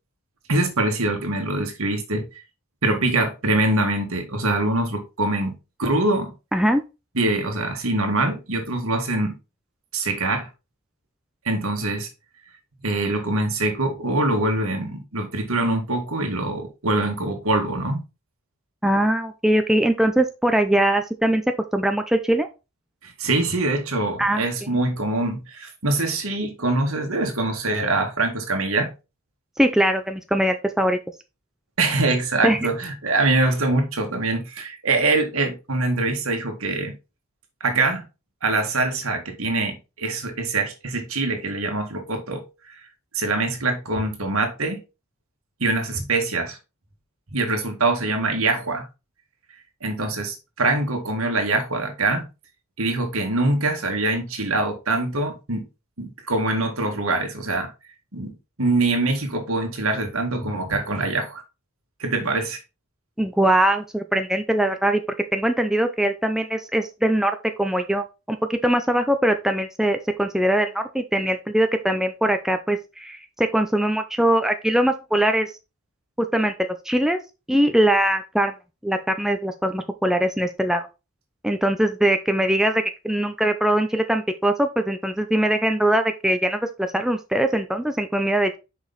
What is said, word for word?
Ese es parecido al que me lo describiste, pero pica tremendamente. O sea, algunos lo comen crudo, Ajá. y, o sea, así normal, y otros lo hacen secar. Entonces, eh, lo comen seco o lo vuelven, lo trituran un poco y lo vuelven como polvo, ¿no? Ah, ok, ok. Entonces, por allá sí también se acostumbra mucho el chile. Sí, sí, de hecho, Ah, es ok. muy común. No sé si conoces, debes conocer a Franco Escamilla. Sí, claro, de mis comediantes favoritos. Exacto. A mí me gustó mucho también. Eh, Él, en una entrevista dijo que acá, a la salsa que tiene eso- ese, aj- ese chile que le llamamos locoto, se la mezcla con tomate y unas especias. Y el resultado se llama yahua. Entonces, Franco comió la yahua de acá y dijo que nunca se había enchilado tanto mm, como en otros lugares. O sea, ni en México pudo enchilarse tanto como acá con la yahua. ¿Qué te parece? Guau, sorprendente, la verdad. Y porque tengo entendido que él también es, es del norte como yo, un poquito más abajo, pero también se, se considera del norte. Y tenía entendido que también por acá, pues, se consume mucho. Aquí lo más popular es justamente los chiles y la carne. La carne es de las cosas más populares en este lado. Entonces, de que me digas de que nunca había probado un chile tan picoso, pues entonces sí me deja en duda de que ya nos desplazaron ustedes entonces en comida de...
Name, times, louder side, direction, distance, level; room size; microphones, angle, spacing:
voice 1, 0.5-2.4 2.8-6.3 7.2-9.3 9.9-10.5 11.5-12.1 12.8-18.0 23.0-28.9 31.8-36.9 37.6-38.1 38.4-42.8 43.1-44.8 45.6-46.6 47.3-48.9 49.8-52.2 52.8-55.7 56.0-57.7 58.1-58.3 58.6-61.4 62.0-62.6, right 2 dB, 70° right, 1.9 m, -24 dB
voice 2, 6.5-6.8 18.8-21.4 21.7-22.5 24.2-24.4 29.6-31.0 32.4-32.6 63.2-65.0 65.3-75.5 76.2-77.2 77.5-78.5 78.8-80.9 81.4-88.6, right 1 dB, ahead, 0.5 m, -21 dB
6.3 x 5.1 x 4.0 m
head